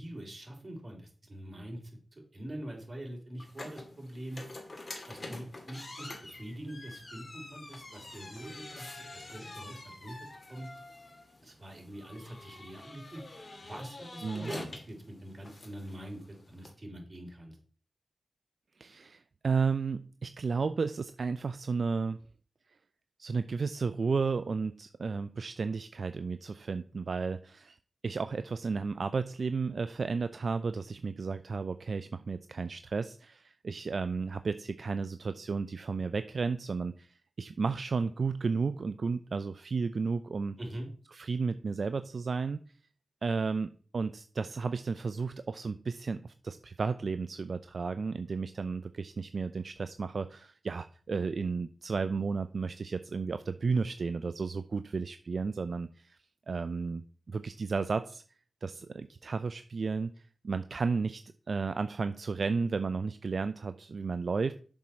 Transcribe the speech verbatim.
wie du es schaffen konntest, diesen Mindset zu ändern, weil es war ja letztendlich vorher das Problem, dass du nicht das Befriedigendes finden konntest, was dir Ruhe gebracht hat, was dir geholfen hat, runterzukommen. Es war irgendwie, alles hat sich leer angefühlt. Was war das Problem, dass du jetzt mit einem ganz anderen Mindset an das Thema gehen kannst? Ähm, ich glaube, es ist einfach so eine so eine gewisse Ruhe und, ähm, Beständigkeit irgendwie zu finden, weil ich auch etwas in meinem Arbeitsleben, äh, verändert habe, dass ich mir gesagt habe: „Okay, ich mache mir jetzt keinen Stress. Ich, ähm, habe jetzt hier keine Situation, die vor mir wegrennt, sondern ich mache schon gut genug und gut also viel genug, um Mhm. zufrieden mit mir selber zu sein.“ Ähm, und das habe ich dann versucht, auch so ein bisschen auf das Privatleben zu übertragen, indem ich dann wirklich nicht mehr den Stress mache: „Ja, äh, in zwei Monaten möchte ich jetzt irgendwie auf der Bühne stehen oder so, so gut will ich spielen“, sondern, ähm, wirklich dieser Satz, das, äh, Gitarre spielen, man kann nicht, äh, anfangen zu rennen, wenn man noch nicht gelernt hat, wie man läuft.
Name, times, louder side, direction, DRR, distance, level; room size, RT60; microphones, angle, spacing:
voice 1, 0.0-1.8 2.1-4.4 5.1-10.7 11.4-13.2 13.6-17.6 40.6-40.9, right 1 dB, 40° right, 1 dB, 3.5 m, -44 dB
sound 1, 3.4-16.7, left 2 dB, 50° left, 2.1 m, -47 dB
voice 2, 18.8-22.2 23.2-27.8 28.0-40.6 41.1-42.6 43.2-56.2 56.5-58.2 58.6-61.2 61.5-64.5, right 4 dB, 70° right, 11 dB, 0.4 m, -33 dB
7.1 x 4.4 x 6.3 m, 0.42 s
cardioid pair, 45°, 0 cm